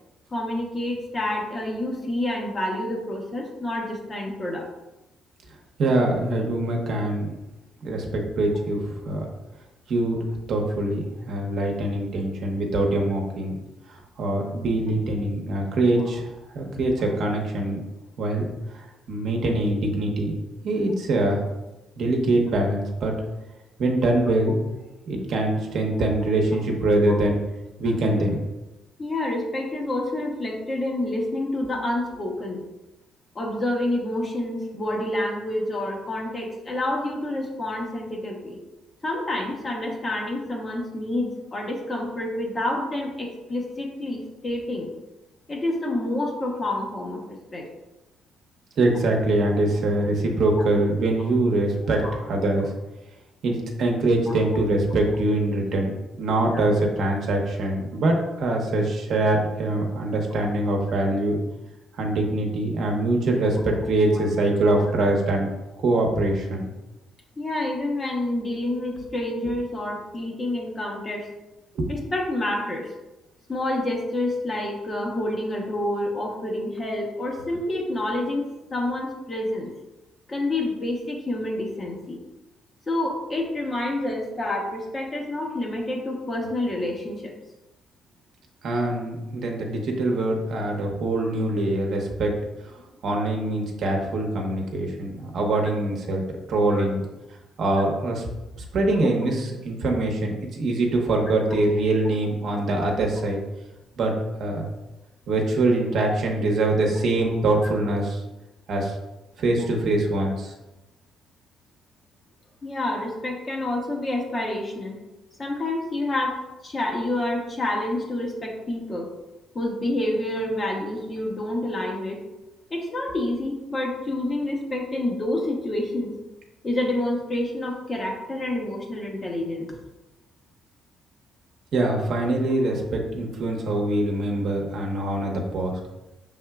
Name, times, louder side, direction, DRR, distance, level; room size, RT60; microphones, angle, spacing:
voice 1, 0.3-4.7 16.0-16.1 27.0-27.1 29.0-32.6 33.3-38.6 39.0-44.9 45.5-47.2 47.5-47.7 51.8-52.1 54.3-54.4 64.1-64.2 67.4-71.3 71.9-72.9 73.5-79.7 80.3-82.2 82.9-87.3 91.2-91.3 96.7-96.8 107.2-107.3 107.6-107.7 112.6-115.0 115.4-119.1 119.5-122.2 122.7-126.1 126.6-129.7, left 1 dB, 30° left, 0 dB, 1.0 m, -28 dB
voice 2, 5.8-7.3 7.8-9.3 9.9-10.2 10.5-13.6 14.2-16.3 16.5-17.8 18.2-18.4 19.1-20.3 20.6-21.4 22.0-23.1 23.8-24.6 25.1-27.4 27.8-28.4 48.8-52.0 52.3-52.7 53.4-61.4 62.0-65.5 65.8-66.7 71.7-71.9 88.6-92.3 93.0-96.2 96.5-97.0 97.6-98.2 98.7-103.4 104.0-104.1 104.4-104.7 105.3-108.2 108.7-108.9 109.4-110.5 131.7-135.7, right 2 dB, 60° right, 1 dB, 0.9 m, -23 dB
5.5 x 3.6 x 2.3 m, 1.0 s
cardioid pair, 100°, 0 cm